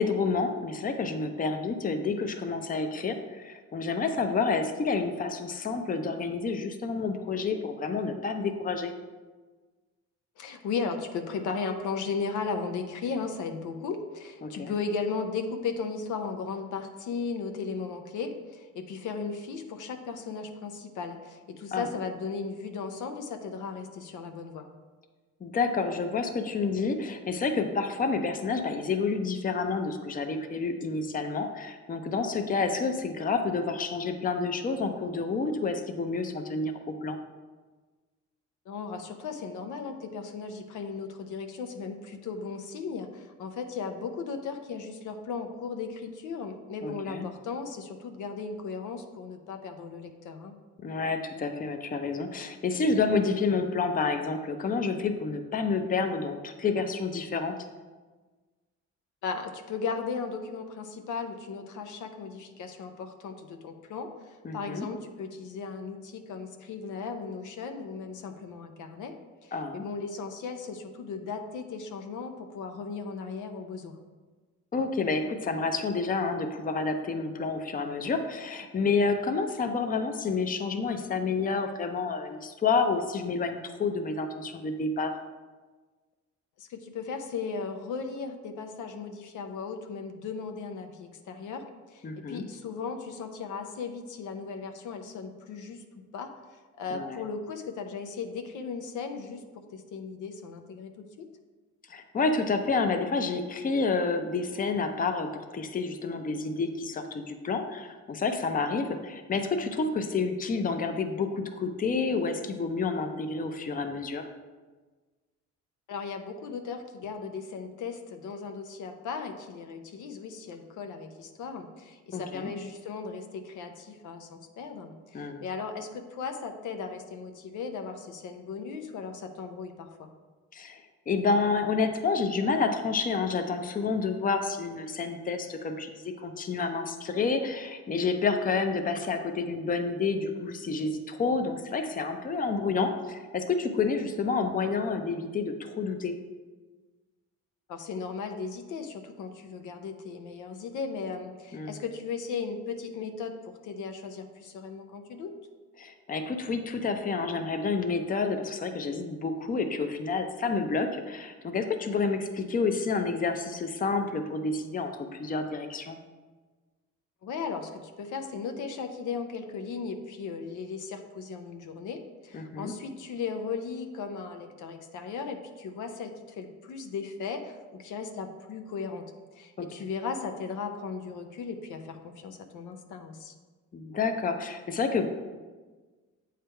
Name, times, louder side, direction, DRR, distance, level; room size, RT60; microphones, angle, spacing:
voice 1, 0.0-8.9 14.4-14.7 21.7-21.9 25.4-36.7 37.0-37.2 46.8-47.3 50.8-57.5 64.4-64.9 69.5-69.9 74.7-85.2 92.0-92.4 96.9-97.2 101.9-114.3 122.1-122.5 125.1-125.4 130.5-146.2 151.5-151.7 155.8-166.0 172.3-172.7 179.6-179.7 183.7-185.1, left 4 dB, 30° left, 6 dB, 0.6 m, -29 dB
voice 2, 10.4-24.7 38.7-50.5 59.2-69.1 69.4-74.0 86.6-91.6 91.9-95.8 96.1-99.4 99.7-101.3 115.9-130.1 147.7-155.3 167.2-179.1 179.3-183.3, left 5 dB, 80° left, 6 dB, 0.7 m, -36 dB
7.7 x 3.3 x 4.5 m, 1.3 s
cardioid pair, 90°, 30 cm